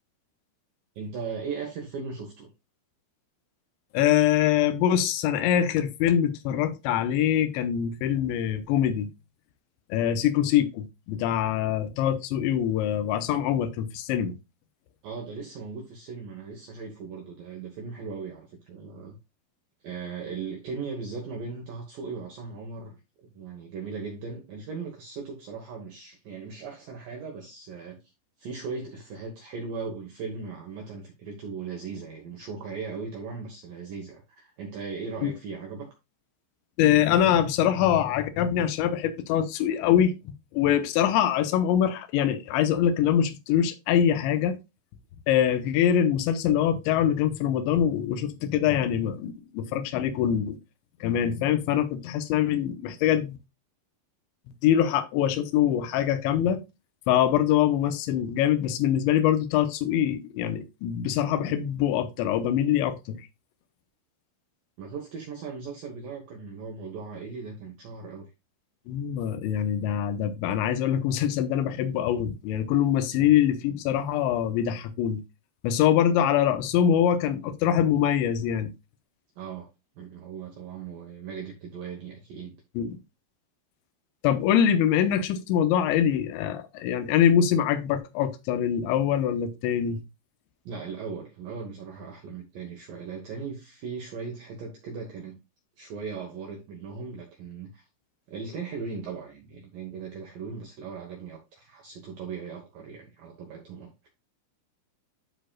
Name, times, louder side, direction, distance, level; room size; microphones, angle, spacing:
voice 1, 1.0-2.5 15.0-19.2 19.8-28.0 28.4-35.9 64.8-68.3 73.1-73.3 79.4-79.7 80.0-82.6 90.7-95.4 95.8-97.9 98.3-104.1, right 5 dB, 80° right, 1.9 m, -38 dB
voice 2, 3.9-9.1 9.9-14.3 35.2-35.3 36.8-44.6 45.3-50.6 51.0-53.4 54.6-56.6 57.1-63.3 68.9-75.2 75.6-78.7 82.8-83.0 84.2-90.0, left 10 dB, 80° left, 2.8 m, -24 dB
12.5 x 4.5 x 2.2 m
omnidirectional pair, 5.7 m